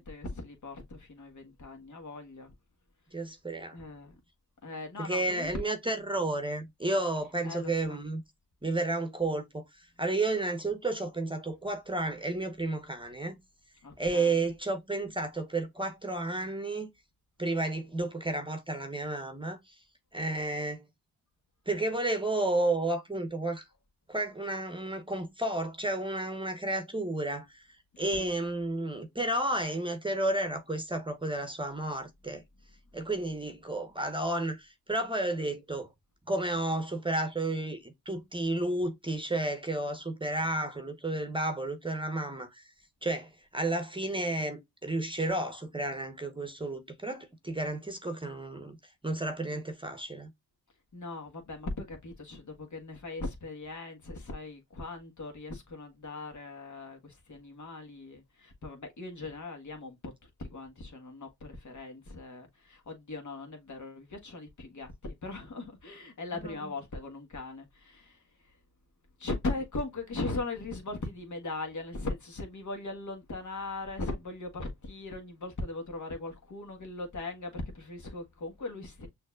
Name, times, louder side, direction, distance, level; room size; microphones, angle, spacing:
voice 1, 0.0-2.5 3.7-4.1 4.6-5.6 7.4-8.0 13.8-14.5 28.1-28.3 50.9-68.6 69.2-79.1, left 2 dB, 45° left, 1.6 m, -39 dB
voice 2, 3.1-3.7 5.0-8.2 8.6-13.4 14.0-16.9 17.4-19.8 20.1-20.8 21.7-23.6 24.1-27.7 28.0-32.4 32.9-35.9 36.3-42.7 43.0-48.8 49.0-50.3 66.4-66.6, right 2 dB, 10° right, 1.0 m, -32 dB
6.2 x 2.9 x 2.4 m
supercardioid pair, 55°, 40 cm